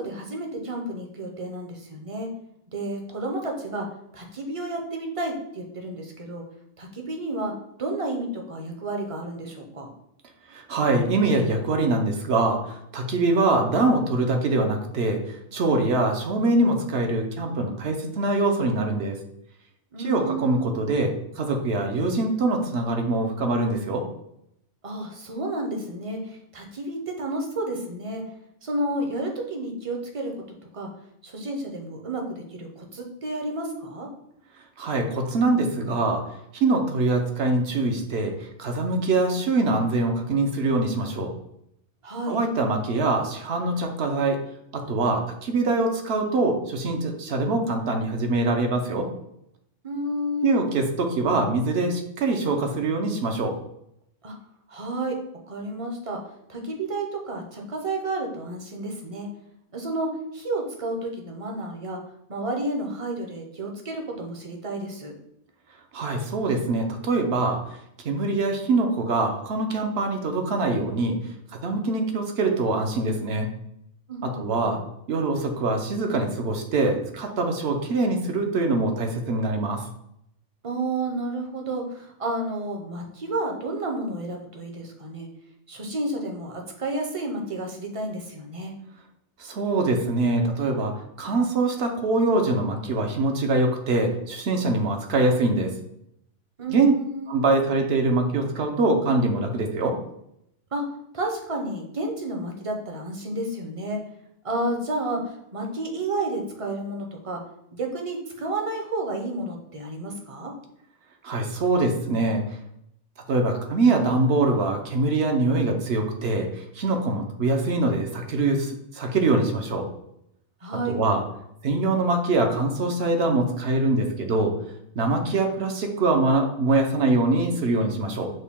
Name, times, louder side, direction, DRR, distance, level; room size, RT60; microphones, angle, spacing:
voice 1, 0.0-2.3 2.7-3.9 4.1-6.4 6.8-7.5 7.8-9.9 19.9-20.7 24.8-28.2 28.6-30.3 30.7-30.9 31.2-34.1 42.0-42.4 49.8-50.6 54.2-54.4 54.7-55.2 55.5-56.2 56.5-59.3 59.7-62.0 62.3-65.1 74.1-74.8 80.6-85.3 85.7-88.7 96.6-97.4 100.7-100.8 101.1-104.0 104.4-107.4 107.7-110.5 120.6-120.9, right 2 dB, 35° right, 2 dB, 0.6 m, -31 dB
voice 2, 10.5-19.2 20.0-24.0 34.8-36.2 36.5-38.3 38.6-41.3 42.3-44.4 44.7-49.1 50.4-53.5 65.9-67.6 68.0-71.2 71.6-73.5 74.2-74.8 75.1-79.8 89.4-95.7 96.7-96.9 97.3-100.0 111.2-112.4 113.3-119.9 120.9-121.2 121.6-124.5 125.0-128.3, right 2 dB, 65° right, 4 dB, 0.9 m, -23 dB
6.5 x 2.2 x 3.5 m, 0.77 s
omnidirectional pair, 1.2 m